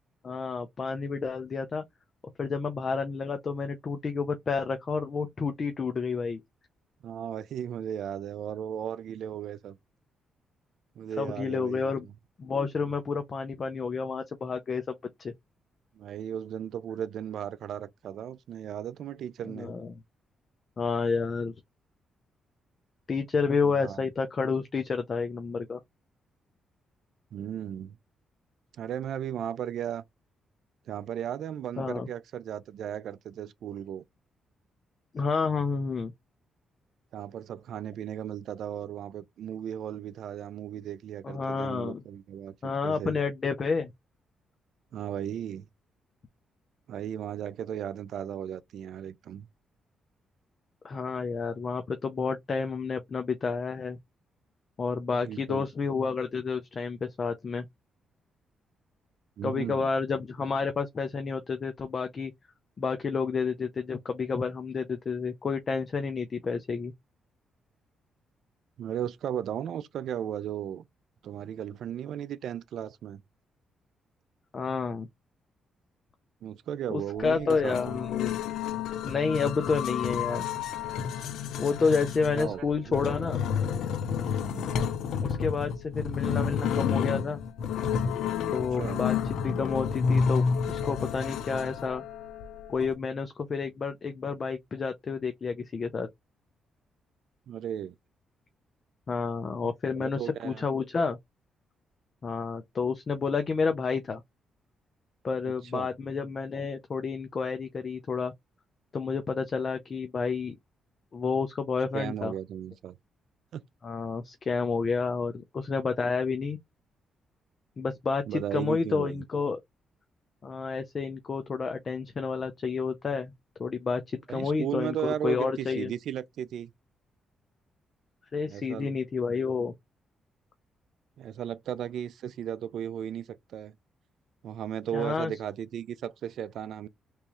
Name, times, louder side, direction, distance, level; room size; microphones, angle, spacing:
voice 1, 0.2-1.8 2.4-6.4 11.2-12.1 12.4-15.3 19.5-20.0 20.8-21.5 23.1-25.8 31.8-32.1 35.1-36.1 41.2-42.0 42.6-43.9 50.8-54.0 54.8-57.7 59.4-62.3 62.8-66.9 74.5-75.1 76.9-78.3 79.0-80.4 81.6-83.4 85.2-87.4 88.5-89.2 89.4-92.0 92.7-96.1 99.1-101.2 102.2-104.2 105.2-108.3 108.9-110.5 111.1-112.3 113.8-116.6 117.8-119.6 120.4-123.3 123.6-125.9 128.3-129.7 134.9-135.3, left 5 dB, 40° left, 0.5 m, -30 dB
voice 2, 7.0-9.8 11.0-11.9 16.0-19.8 23.6-24.0 27.3-28.0 28.8-30.0 30.9-34.0 37.1-43.2 44.9-45.7 46.9-49.5 55.1-55.6 59.4-59.9 68.8-70.8 71.2-73.2 76.4-78.0 82.3-83.0 84.4-84.8 88.8-89.0 97.5-97.9 100.0-100.6 105.4-105.9 111.9-113.0 113.5-113.6 118.3-119.2 124.3-126.7 128.5-129.0 131.2-133.7 134.4-136.9, right 9 dB, 75° right, 0.4 m, -36 dB
Metallic high pitched scraping, 77.2-92.9, left 6 dB, 85° left, 0.6 m, -30 dB
3.6 x 3.1 x 2.9 m
cardioid pair, 100°, 0 cm